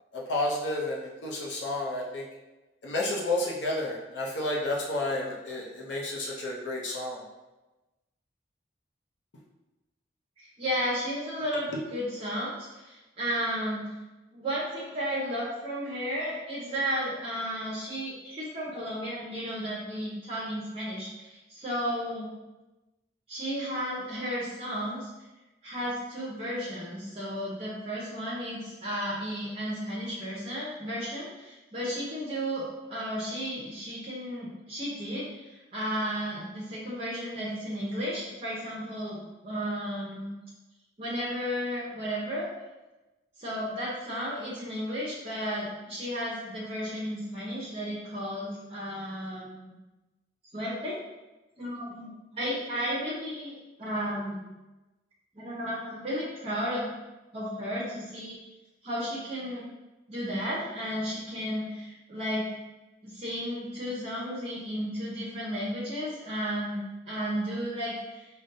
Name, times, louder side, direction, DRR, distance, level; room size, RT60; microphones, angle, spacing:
voice 1, 0.1-2.2 2.8-7.2, left 1 dB, 75° left, -2 dB, 0.6 m, -31 dB
voice 2, 10.4-13.8 14.3-22.3 23.3-25.1 25.6-40.3 41.0-42.5 43.4-49.7 50.5-51.0 51.6-54.4 55.3-56.9 57.3-58.4 58.8-59.7 60.1-62.5 63.0-68.3, equal, 30° right, -6 dB, 0.6 m, -33 dB
5.0 x 2.2 x 2.6 m, 1.1 s
head